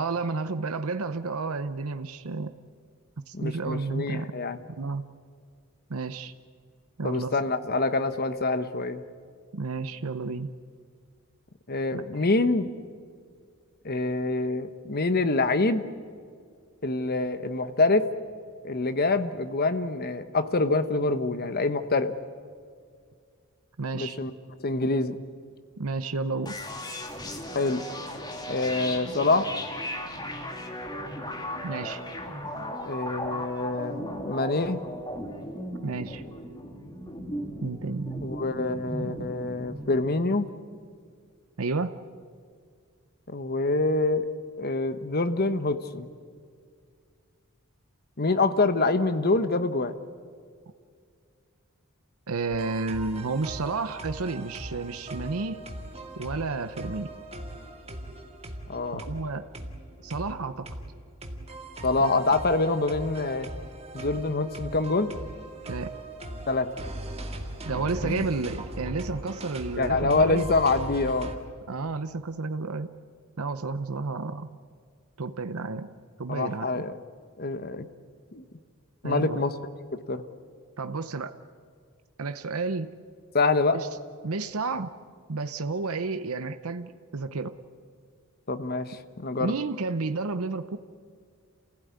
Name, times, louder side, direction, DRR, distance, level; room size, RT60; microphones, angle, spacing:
voice 1, 0.0-2.5 3.2-4.3 4.8-5.1 5.9-6.3 7.0-7.4 9.5-10.5 11.9-12.3 23.8-24.2 25.8-26.6 31.6-32.0 35.8-36.2 37.6-38.2 41.6-42.0 52.3-55.7 56.2-57.1 58.9-59.5 60.0-60.7 62.0-62.1 65.6-65.9 67.6-70.5 71.7-72.9 73.4-74.6 75.2-75.9 76.2-76.9 79.0-79.4 80.8-81.3 82.2-82.9 83.7-83.9 84.2-84.9 85.3-87.6 89.4-90.8, right 3 dB, 80° right, 10 dB, 0.8 m, -31 dB
voice 2, 3.3-4.6 7.0-9.0 11.7-12.7 13.8-15.8 16.8-18.1 18.6-22.1 23.9-24.3 24.6-25.2 27.5-27.8 28.5-29.6 32.9-34.9 38.2-40.5 43.3-44.3 44.6-46.1 48.2-49.9 58.7-59.0 61.8-63.5 63.9-65.1 66.5-66.7 68.0-68.3 69.8-71.3 76.3-77.0 77.4-77.8 78.3-78.4 79.0-79.5 79.9-80.2 83.3-83.8 88.5-89.5, left 3 dB, 45° left, 10 dB, 1.2 m, -26 dB
sound 1, 26.5-40.1, equal, 20° left, 2.7 m, -36 dB
sound 2, 52.5-71.4, right 1 dB, 30° right, 2.0 m, -39 dB
28.0 x 16.0 x 9.6 m, 2.1 s
head